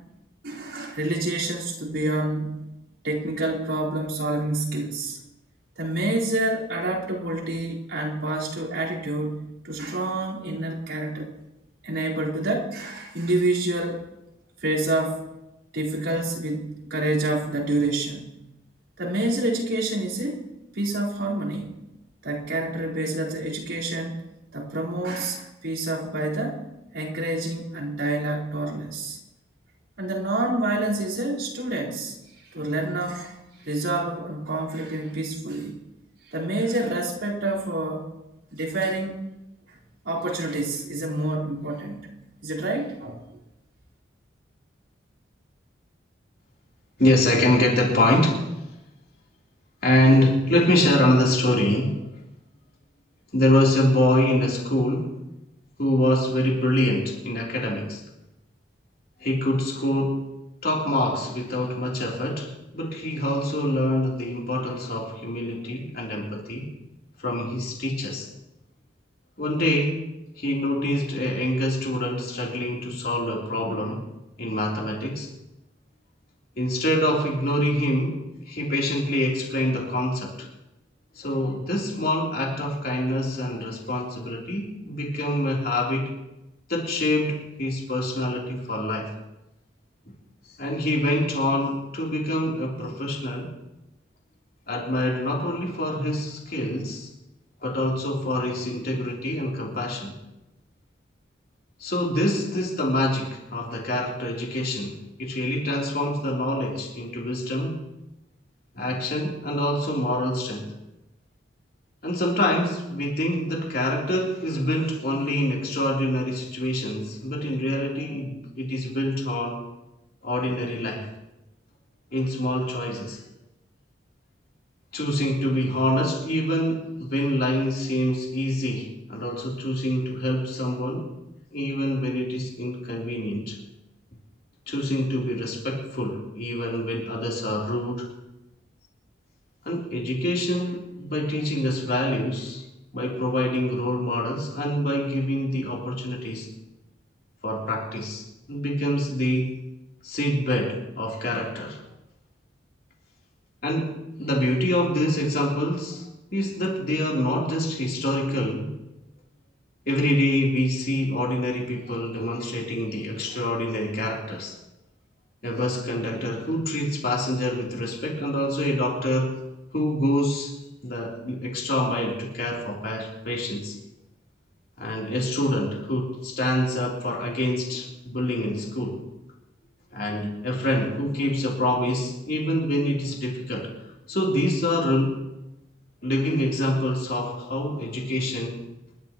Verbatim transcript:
realizations to beyond technical problem solving skills. The major adaptability and positive attitude to strong inner character enable to the individual face of difficulties with courage of the duration. The major education is a piece of harmony. The character based of the education that promotes peace of by the encouraging and dialogue tolerance. And the non-violence is a students to learn of resolve and conflict in peacefully. The major respect of uh, defining opportunities is a more important. Is it right? Yes, I can get that point. And let me share another story. There was a boy in a school who was very brilliant in academics. He could score top marks without much effort, but he also learned the importance of humility and empathy from his teachers. One day, he noticed a younger student struggling to solve a problem in mathematics. Instead of ignoring him, he patiently explained the concept. So, this small act of kindness and responsibility became a habit that shaped his personality for life. And he went on to become a professional, admired not only for his skills but also for his integrity and compassion. So, this, this is the magic of the character education. It really transforms the knowledge into wisdom, action, and also moral strength. And sometimes we think that character is built only in extraordinary situations, but in reality, it is built on ordinary life, in small choices. Choosing to be honest even when lying seems easy, and also choosing to help someone even when it is inconvenient. Choosing to be respectful even when others are rude. And education, by teaching us values, by providing role models, and by giving the opportunities for practice, becomes the seedbed of character. And the beauty of these examples is that they are not just historical. Every day we see ordinary people demonstrating the extraordinary characters. A bus conductor who treats passenger with respect, and also a doctor who goes the extra mile to care for pa- patients, and a student who stands up for against bullying in school, and a friend who keeps a promise even when it is difficult. So these are real living examples of how education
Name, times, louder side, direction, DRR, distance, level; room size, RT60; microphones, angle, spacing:
voice 1, 0.4-2.6 3.0-5.2 5.8-11.3 11.8-14.0 14.6-15.2 15.7-18.4 19.0-20.4 20.7-21.7 22.2-24.2 24.5-26.6 26.9-29.2 30.0-35.8 36.3-38.1 38.5-39.2 39.7-39.8 40.0-42.1 42.4-43.2, right 2 dB, 90° right, -5 dB, 4.3 m, -28 dB
voice 2, 47.0-48.5 49.8-52.0 53.3-55.1 55.8-58.0 59.2-60.2 60.6-66.7 67.2-68.3 69.4-70.0 70.4-74.0 74.4-75.3 76.6-78.2 78.4-80.5 81.1-86.1 86.7-89.1 90.6-93.5 94.7-97.1 97.6-100.1 101.8-107.8 108.7-110.6 112.0-119.6 120.2-121.1 122.1-123.2 124.9-131.0 131.5-133.6 134.7-138.1 139.6-142.6 142.9-146.5 147.4-149.5 150.0-151.8 153.6-158.7 159.9-164.5 165.4-169.3 169.7-170.5 170.8-173.8 174.8-179.0 179.9-183.7 184.1-185.2 186.0-188.6, left 1 dB, 50° left, -2 dB, 3.4 m, -25 dB
27.5 x 12.5 x 3.0 m, 0.93 s
head